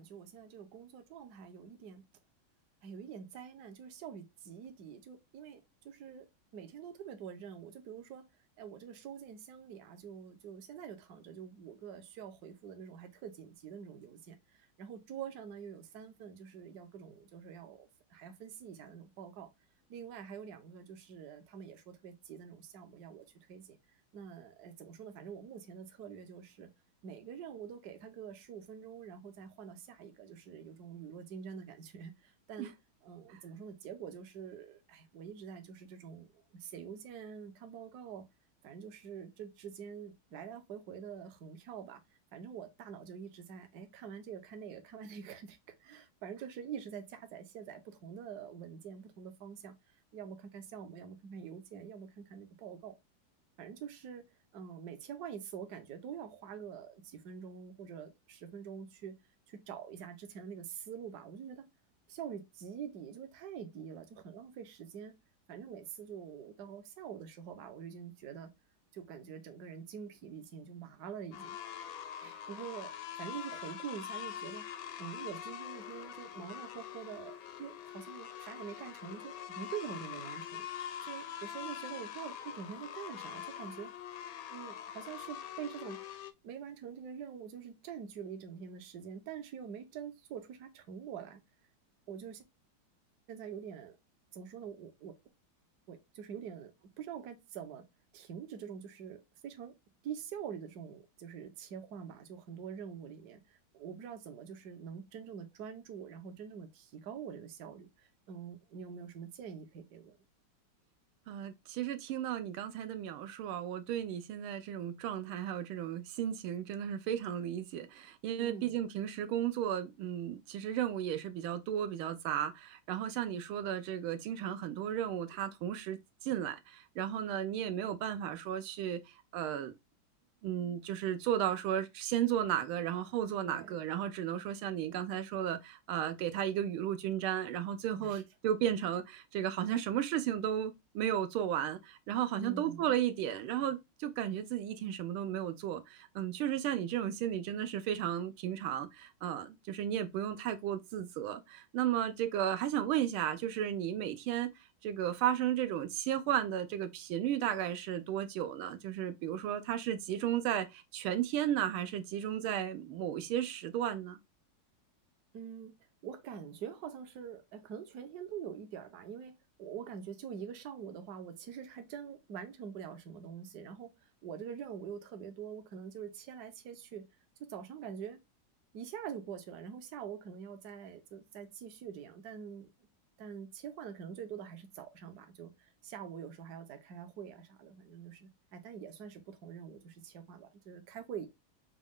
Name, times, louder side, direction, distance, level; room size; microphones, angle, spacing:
voice 1, 0.0-2.0 2.8-6.3 6.5-8.3 8.6-14.4 14.8-19.5 19.9-23.8 24.1-26.7 27.0-32.7 33.0-36.3 36.6-38.2 38.6-42.0 42.3-49.7 50.1-53.0 53.6-54.2 54.5-59.2 59.5-61.7 62.1-65.1 65.5-68.5 68.9-71.6 72.2-74.6 75.0-80.7 81.1-83.9 84.5-86.0 86.4-91.4 92.1-92.4 93.3-94.0 94.3-95.2 95.9-96.7 97.0-97.8 98.1-99.7 100.0-110.2 118.4-118.8 133.4-133.8 137.9-138.2 142.4-142.8 165.3-165.7 166.0-173.9 174.2-177.1 177.4-178.2 178.7-182.7 183.2-191.3, right 8 dB, 60° right, 1.1 m, -45 dB
sound 1, 71.3-86.3, left 9 dB, 70° left, 1.1 m, -44 dB
voice 2, 111.3-129.0 129.3-129.7 130.4-154.5 154.8-164.2, right 10 dB, 90° right, 1.5 m, -34 dB
5.1 x 2.3 x 3.5 m
omnidirectional pair, 2.3 m